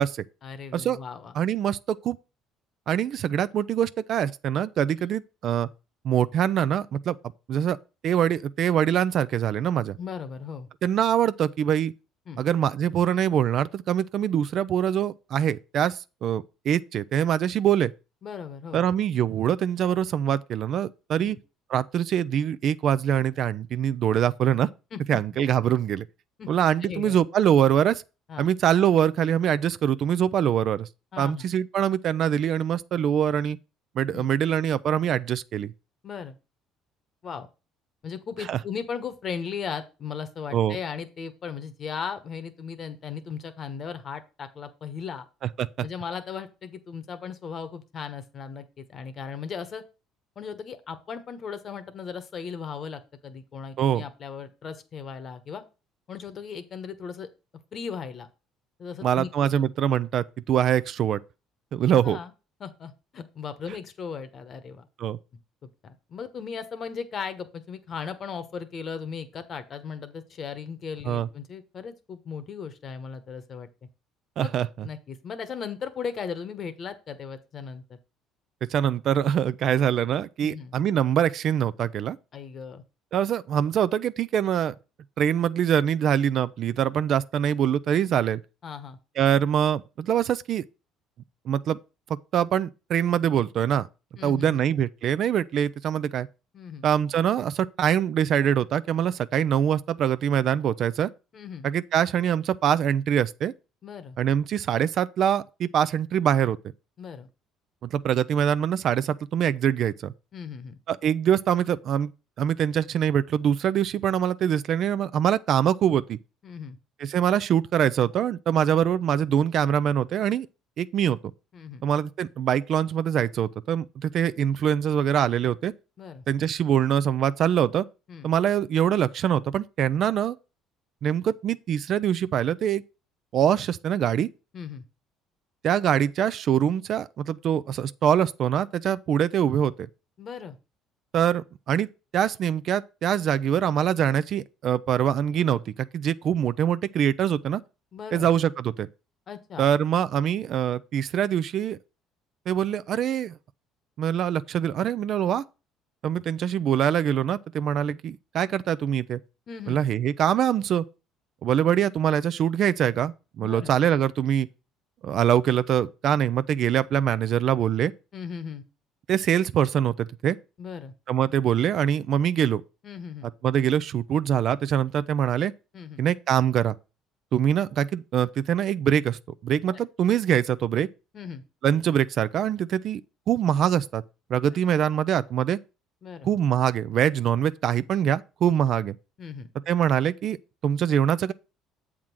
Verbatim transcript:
असे. अरे असं वाह! वाह! आणि मस्त खूप आणि सगळ्यात मोठी गोष्ट काय असते ना, कधी-कधी अ, मोठ्यांना ना मतलब अ, जसं ते वडील ते वडिलांसारखे झाले ना माझ्या. बरोबर. हो. त्यांना आवडतं, की भाई हं. अगर माझे पोरं नाही बोलणार, तर कमीत कमी दुसरा पोरं जो आहे त्याच अ, एजचे ते माझ्याशी बोले. बरोबर. हो. तर आम्ही एवढं त्यांच्याबरोबर संवाद केला ना, तरी रात्रीचे दीड एक वाजले आणि त्या आंटीनी डोळे दाखवले ना, तर ते अंकल घाबरून गेले. बोलला, "आंटी आई तुम्ही गं! झोपा लोवरवरच. हां, आम्ही चाललो वर-खाली आम्ही ॲडजस्ट करू. तुम्ही झोपा लोवरवरच." तर हां. आमची सीट पण आम्ही त्यांना दिली आणि मस्त लोवर आणि मिड मिडल आणि अपर आम्ही ॲडजस्ट केली. बरं. वॉव! म्हणजे खूप इत तुम्ही पण खूप फ्रेंडली आहात, मला असं हो. वाटतंय आणि ते पण म्हणजे ज्या ह्याने तुम्ही त्यां त्यांनी तुमच्या खांद्यावर हात टाकला पहिला, म्हणजे मला तर वाटतं, की तुमचा पण स्वभाव खूप छान असणार नक्कीच आणि कारण म्हणजे असं म्हणू शकतो, की आपण पण थोडंसं म्हणतात ना, जरा सैल व्हावं लागतं कधी कोणा हो. कोणी आपल्यावर ट्रस्ट ठेवायला किंवा म्हणू शकतो, की एकंदरीत थोडंसं फ्री व्हायला. तर तसं मला तुम्ही तर माझे केलं. मित्र म्हणतात, की "तू आहे एक्स्ट्रोव्हर्ट." मी बोलला, "हो." हां. बापरे! तुम्ही एक्स्ट्रोव्हर्ट आहात. अरे वाह! हो. खूप छान. मग तुम्ही असं म्हणजे काय गप्पा तुम्ही खाणं पण ऑफर केलं, तुम्ही एका ताटात म्हणतात तर शेअरिंग केली. हां. म्हणजे खरंच खूप मोठी गोष्ट आहे मला तर असं वाटते. मग नक्कीच. मग त्याच्यानंतर पुढे काय झालं? तुम्ही भेटलात का तेव्हा त्याच्यानंतर? त्याच्यानंतर काय झालं ना, की हं, हं. आम्ही नंबर एक्सचेंज नव्हता केला. आई गं! तर असं आमचं होतं, की ठीक आहे ना, ट्रेनमधली जर्नी झाली ना आपली, तर आपण जास्त नाही बोललो तरी चालेल. हां, हां. तर मग मतलब असंच, की मतलब फक्त आपण ट्रेनमध्ये बोलतोय ना, आता हं, उद्या हं. नाही भेटले, नाही भेटले त्याच्यामध्ये काय? हं, हं. तर आमचं ना असं टाईम डिसाईडेड होता, की आम्हाला सकाळी नऊ वाजता प्रगती मैदान पोहोचायचं. हं, हं. कारण की त्या क्षणी आमचा पास एंट्री असते बरं, आणि आमची साडे सात ला ती पास एंट्री बाहेर होते. बरं. मतलब प्रगती मैदानमधनं साडे सात ला तुम्ही एक्झिट घ्यायचं. हं, हं, हं. तर एक दिवस तर आम्ही त आम आम्ही त्यांच्याशी नाही भेटलो. दुसऱ्या दिवशी पण आम्हाला ते दिसले नाही. आम्हा आम्हाला कामं खूप होती. हं, हं. तिथे मला शूट करायचं होतं. तर माझ्याबरोबर माझे दोन कॅमेरामॅन होते आणि एक मी होतो. हं, हं. तर मला तिथे बाईक लॉन्चमध्ये जायचं होतं. तर तिथे इन्फ्लुएन्सर्स वगैरे आलेले होते. बरं. त्यांच्याशी बोलणं, संवाद चाललं होतं. हं. तर मला एवढं लक्ष नव्हतं. पण त्यांना ना, नेमकं मी तिसऱ्या दिवशी पाहिलं, ते एक पॉश असते ना गाडी, हं, हं. त्या गाडीच्या शोरूमच्या मतलब जो असा स्टॉल असतो ना, त्याच्या पुढे ते उभे होते. बरं. तर आणि त्याच नेमक्या त्याच जागेवर आम्हाला जाण्याची अ, परवानगी नव्हती. का की जे खूप मोठे-मोठे क्रिएटर्स होते ना, ते बरं. जाऊ शकत होते. अच्छा. तर मग आम्ही अ, तिसऱ्या दिवशी ते बोलले, "अरे!" मला लक्ष दिलं. "अरे!" मी म्हणालो, "वाह!" तर मी त्यांच्याशी बोलायला गेलो ना, तर ते म्हणाले, की "काय करताय तुम्ही इथे?" हं, हं. म्हणलं, "हे, हे काम आहे आमचं." बोलले, "बढिया, तुम्हाला याचा शूट घ्यायचा आहे का?" म्हणलं, बरं. "चालेल, अगर तुम्ही अलाऊ केलं तर का नाही?" मग ते गेले आपल्या मॅनेजरला बोलले. हं, हं, हं. ते सेल्स पर्सन होते तिथे. बरं. तर मग ते बोलले आणि मग मी गेलो. हं, हं, हं. आतमध्ये गेलो, शूट-वूट झाला. त्याच्यानंतर ते म्हणाले, हं, हं. की "ना एक काम करा. तुम्ही ना" का की अ, तिथे ना एक ब्रेक असतो. ब्रेक मतलब तुम्हीच घ्यायचा तो ब्रेक. हं, हं. लंच ब्रेकसारखा आणि तिथे ती खूप महाग असतात. प्रगती मैदानमध्ये आतमध्ये बरं. खूप महाग आहे. व्हेज, नॉन-व्हेज काही पण घ्या, खूप महाग आहे. हं, हं. तर ते म्हणाले, की "तुमच्या जेवणाचं काय?"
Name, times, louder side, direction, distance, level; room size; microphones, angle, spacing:
voice 1, 0.4-1.3 10.0-10.7 12.3-12.4 18.2-18.8 21.2-21.4 24.9-25.2 26.4-26.5 26.8-27.2 28.3-28.5 31.1-31.4 34.1-34.3 36.0-36.4 37.2-37.5 38.0-45.2 45.8-49.8 50.4-55.6 56.1-57.3 57.7-58.3 58.8-59.6 62.0-62.3 62.6-64.8 65.8-73.7 74.4-74.5 74.8-78.0 80.4-80.7 82.3-82.8 88.6-89.0 94.2-94.6 96.5-96.9 101.3-101.7 103.8-104.2 107.0-107.3 110.3-110.8 116.4-116.8 121.5-121.8 126.0-126.2 128.1-128.3 134.5-134.8 140.2-140.6 147.9-148.3 149.3-149.7 159.5-159.8 163.4-163.7 168.1-168.6 170.6-170.9 172.8-173.3 175.7-176.0 179.7-179.8 181.1-181.4 186.0-186.3 189.2-189.5, left 6 dB, 45° left, 1.1 m, -37 dB
voice 2, 1.3-2.2 2.9-5.7 6.0-7.2 7.5-7.8 8.0-10.0 10.8-11.9 12.4-17.9 18.7-21.4 21.7-24.7 25.1-26.1 26.5-28.0 28.4-30.9 31.2-33.6 34.0-35.7 38.5-38.6 40.5-40.8 45.6-45.9 53.8-54.0 59.0-61.2 61.7-62.2 65.0-65.2 71.1-71.3 74.4-74.9 78.7-82.2 83.1-84.7 85.2-88.4 89.2-90.6 91.5-91.8 92.3-93.9 94.2-96.3 96.8-101.1 101.6-103.5 104.2-106.6 107.8-110.1 110.9-112.1 112.4-116.2 117.0-120.5 120.8-121.2 121.8-125.7 126.3-127.8 128.2-130.4 131.0-132.8 133.3-134.3 135.6-139.9 141.1-141.9 142.1-147.6 148.1-148.9 149.6-151.8 152.5-153.4 154.0-155.4 156.0-159.2 159.7-160.8 161.4-164.5 165.0-167.9 169.1-170.4 171.1-172.6 173.4-175.5 176.0-176.8 177.3-180.9 181.6-183.0 183.3-184.0 184.3-185.6 186.2-188.9 189.7-190.4 190.6-191.3, right 9 dB, 55° right, 0.4 m, -24 dB
7.4 x 3.7 x 6.1 m
supercardioid pair, 90°, 0 cm